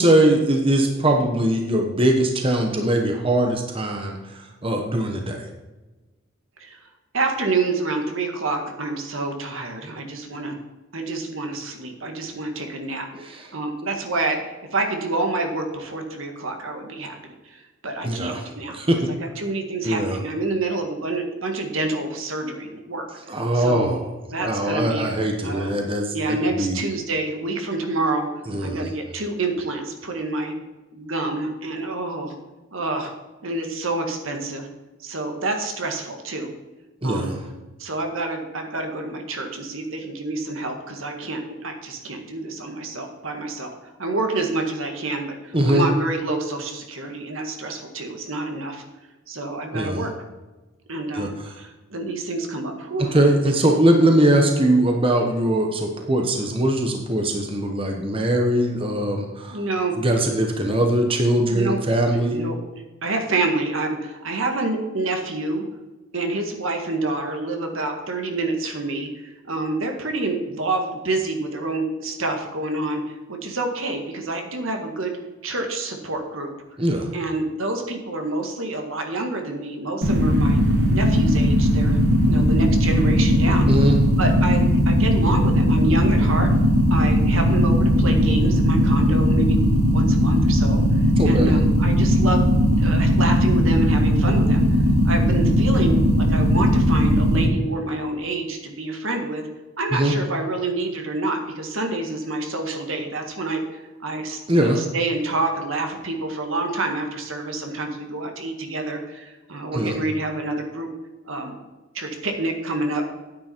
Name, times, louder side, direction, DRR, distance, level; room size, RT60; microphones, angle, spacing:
voice 1, 0.0-5.5 13.1-13.5 18.0-18.4 18.7-19.0 19.8-20.2 23.3-24.0 24.4-26.8 28.5-28.9 37.0-37.4 45.5-45.8 49.7-50.1 51.1-51.3 53.1-59.6 60.0-62.4 76.8-77.1 83.7-84.0 91.2-91.6 99.9-100.1 104.5-104.8 109.7-110.0, right 1 dB, 25° right, 2 dB, 1.1 m, -21 dB
voice 2, 7.1-10.6 10.9-23.1 23.5-23.9 24.3-25.1 25.4-25.7 26.1-28.3 28.6-30.5 30.9-32.4 32.7-33.1 33.4-34.7 35.0-36.5 37.0-37.3 37.8-48.8 49.3-50.1 50.9-53.2 59.5-59.9 61.5-61.8 62.3-62.6 63.0-65.6 66.1-75.2 75.4-76.5 77.1-80.6 80.9-82.0 82.3-83.7 84.2-86.5 86.9-90.8 91.2-99.5 99.8-110.9 111.3-111.6 111.9-113.0, right 2 dB, 75° right, 4 dB, 1.8 m, -28 dB
sound 1, 80.0-97.5, equal, 55° right, 1.6 m, -18 dB
9.6 x 9.4 x 4.5 m, 1.2 s
head